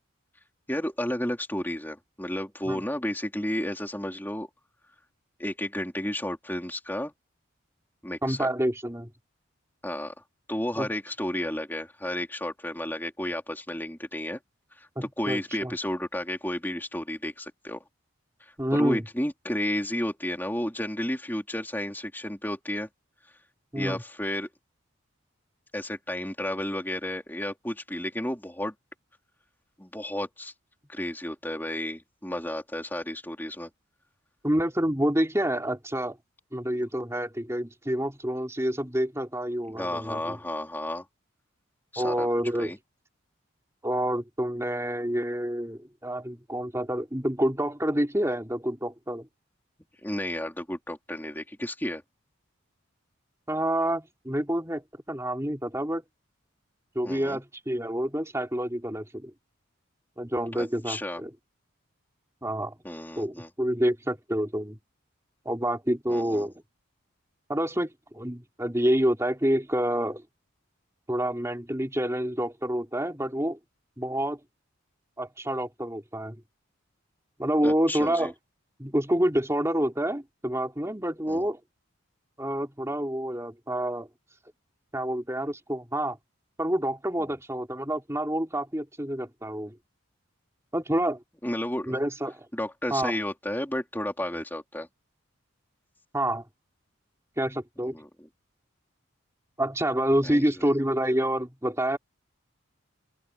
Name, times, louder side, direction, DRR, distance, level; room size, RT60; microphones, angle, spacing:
voice 1, 0.7-4.5 5.4-7.1 8.0-8.5 9.8-10.1 10.5-14.4 14.8-14.9 15.2-17.8 18.4-22.9 23.8-24.5 25.7-28.7 29.8-30.5 30.9-33.7 39.7-41.0 41.9-42.3 42.6-42.8 50.0-52.0 57.0-57.4 60.6-61.2 62.8-63.5 66.1-66.5 77.6-78.3 81.3-81.4 87.2-87.3 91.4-92.0 92.5-94.9 97.9-98.3 100.2-100.4, left 1 dB, 10° left, 3.4 m, -32 dB
voice 2, 8.2-9.1 10.8-10.9 15.0-15.7 18.6-19.0 23.7-24.0 34.4-36.2 36.5-40.4 42.0-42.7 43.8-49.3 53.5-56.0 57.0-59.3 60.2-61.3 62.4-62.7 63.2-64.8 65.5-66.5 67.5-70.2 71.1-73.6 74.0-74.4 75.2-76.4 77.4-78.3 78.8-81.6 82.4-84.1 84.9-86.2 86.6-89.8 90.7-91.2 91.9-92.5 92.9-93.2 96.1-96.4 97.4-98.0 99.6-102.0, right 1 dB, 15° right, 3.6 m, -28 dB
open air
head